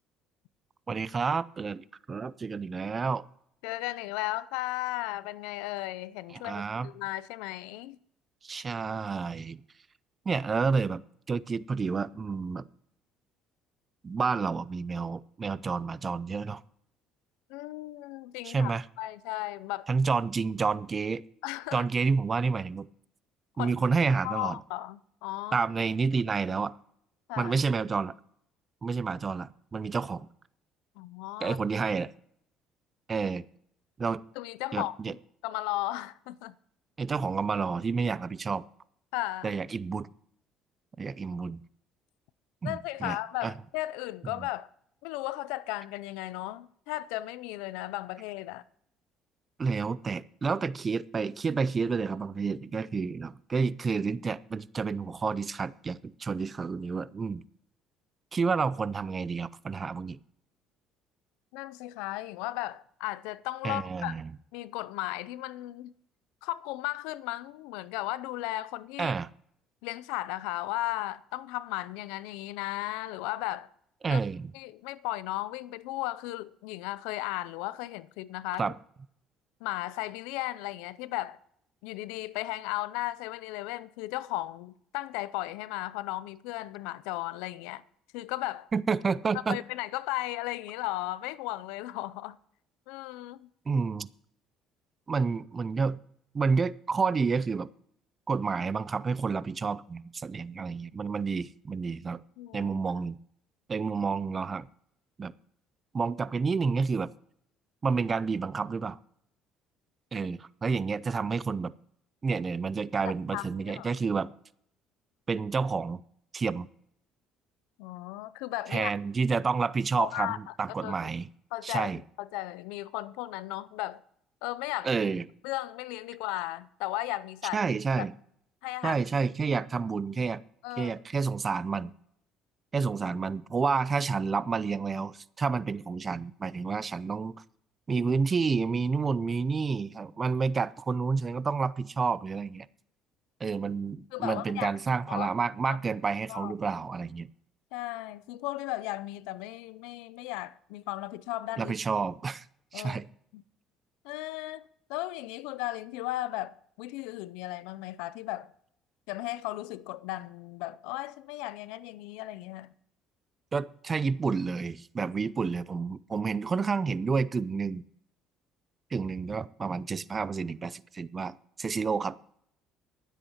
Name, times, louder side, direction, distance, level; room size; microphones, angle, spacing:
voice 1, 0.9-3.3 6.3-6.9 8.4-9.6 10.3-11.0 11.3-12.7 14.0-16.6 18.4-18.8 19.9-21.2 21.7-22.9 23.6-24.6 25.5-26.7 27.4-28.1 28.8-30.3 31.4-32.1 33.1-33.4 34.0-34.2 34.7-35.1 37.0-38.6 39.4-40.1 41.0-41.6 42.6-43.2 43.4-43.5 44.3-44.5 49.6-57.4 58.3-60.2 63.6-64.3 69.0-69.3 74.0-74.5 78.6-78.7 88.7-89.6 93.7-94.1 95.1-96.0 96.3-97.7 98.3-102.2 102.5-103.2 103.7-104.7 105.2-105.3 105.9-107.1 107.8-109.0 110.1-111.7 112.2-114.3 115.3-116.0 116.3-116.7 118.7-121.3 121.6-122.0 124.8-125.2 127.5-128.1 128.8-130.4 130.8-131.9 132.7-137.4 137.9-142.7 143.4-147.3 151.6-152.4 152.7-153.1 163.5-167.8 168.9-172.2, right 5 dB, 35° right, 0.5 m, -29 dB
voice 2, 3.6-8.0 17.5-18.7 19.0-19.9 21.4-21.8 23.6-23.7 24.2-25.7 27.3-27.5 31.0-31.6 34.4-36.6 39.1-39.6 42.6-44.7 45.0-48.6 61.5-64.1 64.5-65.9 66.4-69.1 69.8-73.7 74.1-74.2 74.5-78.7 79.6-81.4 81.8-87.8 88.1-88.7 89.5-92.4 92.9-93.5 102.4-102.7 113.3-113.9 117.8-118.9 120.0-120.5 120.8-120.9 121.5-121.9 122.2-124.0 124.4-124.9 125.4-127.6 128.0-128.1 128.6-129.0 130.6-131.0 144.1-144.7 145.1-145.3 145.7-145.8 146.3-146.5 147.7-151.7 152.7-153.0 153.3-153.4 154.0-154.6 154.9-158.5 159.1-162.7, left 17 dB, 80° left, 0.5 m, -35 dB
24.0 x 8.0 x 2.9 m
supercardioid pair, 70°, 0 cm